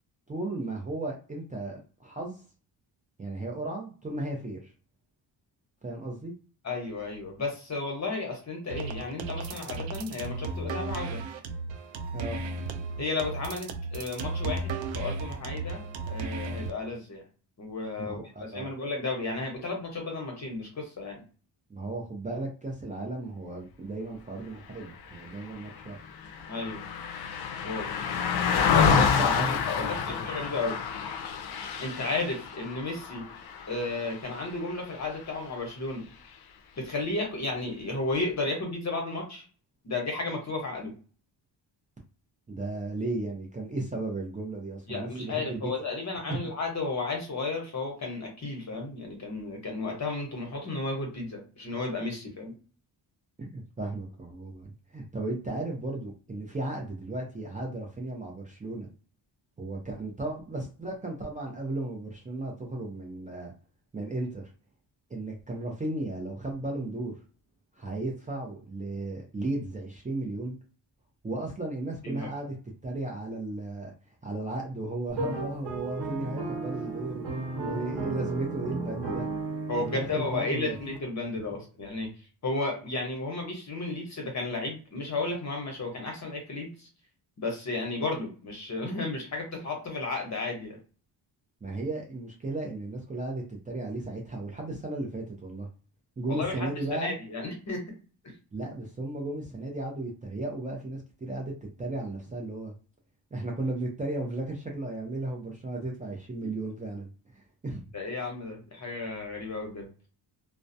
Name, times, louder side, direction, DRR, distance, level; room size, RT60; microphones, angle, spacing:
voice 1, 0.3-2.4 3.2-4.7 5.8-6.3 12.1-12.4 18.1-18.7 21.7-26.0 28.9-30.3 42.5-45.6 46.3-46.4 53.4-58.9 59.6-63.5 63.9-64.5 65.1-67.2 67.8-70.6 71.2-72.5 72.8-73.9 74.2-77.2 77.6-79.3 79.8-80.8 91.6-95.7 96.2-97.1 98.5-102.7 103.3-107.1 107.3-107.8, right 2 dB, 20° right, -1 dB, 0.5 m, -35 dB
voice 2, 6.6-11.2 13.0-17.2 17.6-21.2 26.5-26.8 27.6-27.9 28.7-29.2 29.7-30.8 31.8-33.3 33.7-36.1 36.8-39.4 39.8-40.9 44.9-52.6 72.0-72.3 79.7-82.1 82.4-86.9 87.4-90.8 96.3-97.8 98.2-98.3 107.9-109.9, left 3 dB, 40° left, 1 dB, 1.0 m, -33 dB
sound 1, 8.7-16.7, right 3 dB, 90° right, 0.5 m, -34 dB
Car passing by, 25.1-34.7 35.1-35.3, left 6 dB, 60° left, 0.5 m, -28 dB
sound 2, 75.1-81.0, right 3 dB, 60° right, 0.9 m, -35 dB
2.2 x 2.1 x 2.6 m, 0.37 s
cardioid pair, 120°, 44 cm